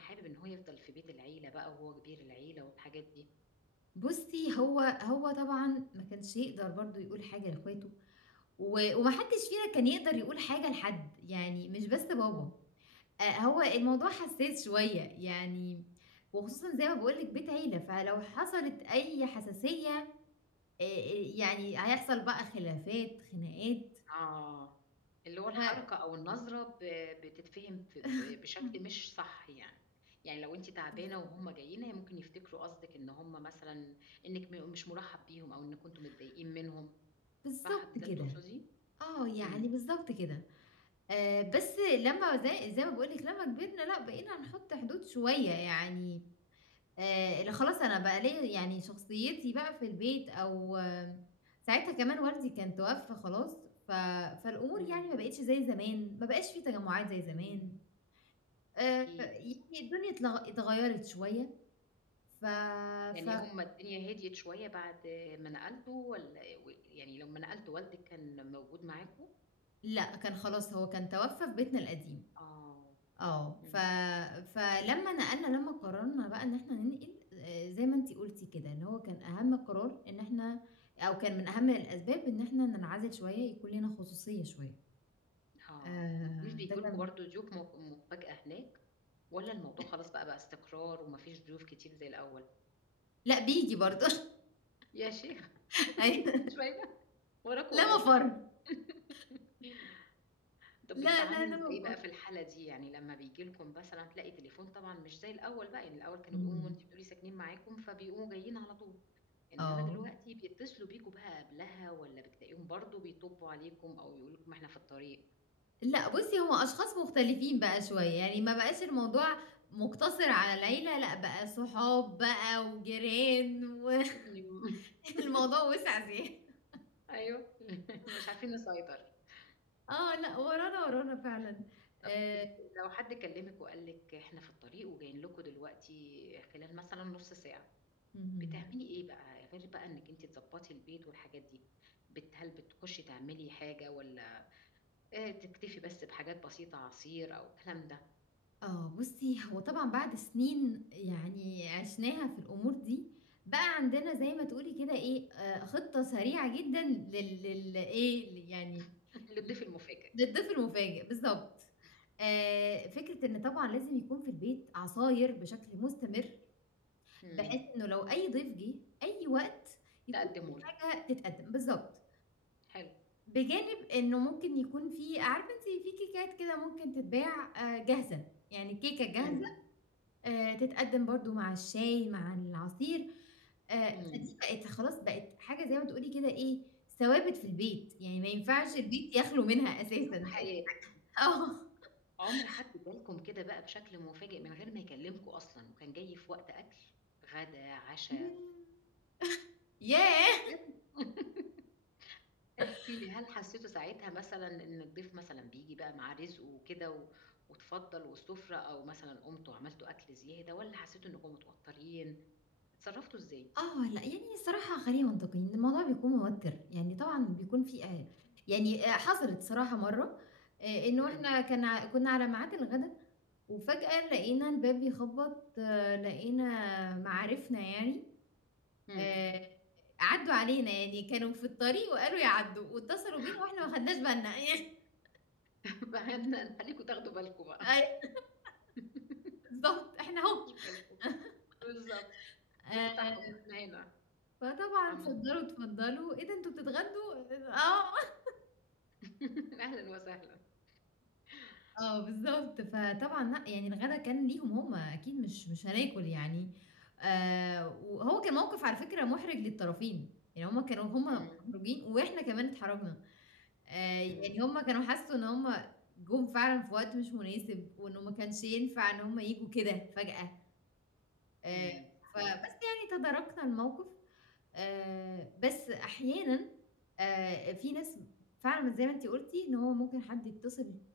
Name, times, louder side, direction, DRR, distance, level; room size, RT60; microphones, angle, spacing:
voice 1, 0.0-3.2 12.3-12.5 24.1-24.7 25.2-29.8 30.1-36.9 37.6-38.6 39.4-39.7 54.7-55.2 57.2-57.7 59.1-59.3 63.1-69.3 72.4-73.0 73.6-73.8 85.5-88.6 89.3-92.4 94.9-95.5 95.8-95.9 96.3-96.9 97.4-98.0 98.7-98.8 99.3-100.1 100.6-108.9 109.5-115.2 124.1-124.7 125.1-125.4 127.1-129.0 129.3-129.5 132.0-132.2 132.6-137.6 138.5-144.7 145.1-148.0 158.7-160.1 161.8-161.9 167.2-167.6 170.1-170.6 172.7-172.9 179.1-179.4 183.9-184.3 188.7-188.9 190.2-190.6 192.2-196.9 197.2-198.3 200.5-200.6 200.9-201.4 202.0-202.2 202.6-207.3 207.6-212.2 212.8-213.5 221.0-221.3 228.9-229.2 233.2-233.4 235.6-237.7 238.8-238.9 240.5-240.8 241.6-242.1 242.7-243.9 244.8-245.5 249.0-250.4 251.3-251.7 261.1-261.4 264.0-264.3 271.5-272.4 277.6-277.7, left 3 dB, 45° left, 5 dB, 0.9 m, -46 dB
voice 2, 4.0-7.8 8.6-12.5 13.2-15.8 16.3-20.1 20.8-23.8 25.6-25.8 28.0-28.8 30.9-31.0 37.4-37.8 38.1-38.4 39.0-40.4 41.1-46.2 47.0-51.2 51.7-53.5 53.9-57.7 58.7-61.5 62.4-63.4 69.8-72.2 73.2-80.6 81.0-84.7 85.8-87.0 93.3-94.2 95.7-96.2 97.7-98.3 101.0-101.9 106.3-106.8 109.6-110.1 115.8-124.2 125.2-126.3 128.1-128.3 129.9-131.6 132.0-132.5 138.1-138.7 148.6-153.0 153.5-158.8 159.4-159.5 160.1-161.4 162.2-166.3 167.1-168.7 169.0-169.5 170.8-171.0 171.2-171.8 173.3-178.2 178.5-179.5 180.2-183.0 183.7-186.6 187.0-190.5 191.1-191.6 192.3-192.4 198.1-198.8 199.2-199.4 199.8-200.4 202.6-203.0 213.6-218.0 218.5-220.1 220.6-222.9 223.5-228.0 229.0-229.4 230.0-234.6 237.6-237.9 239.5-241.3 242.6-243.3 244.4-248.1 251.7-256.5 257.0-260.1 260.4-263.0 263.7-265.7 266.0-270.3 271.4-271.8 272.1-273.9 274.5-276.5 277.0-278.0 278.4-280.8, left 4 dB, 85° left, 8 dB, 0.7 m, -35 dB
10.0 x 6.8 x 4.9 m, 0.65 s
head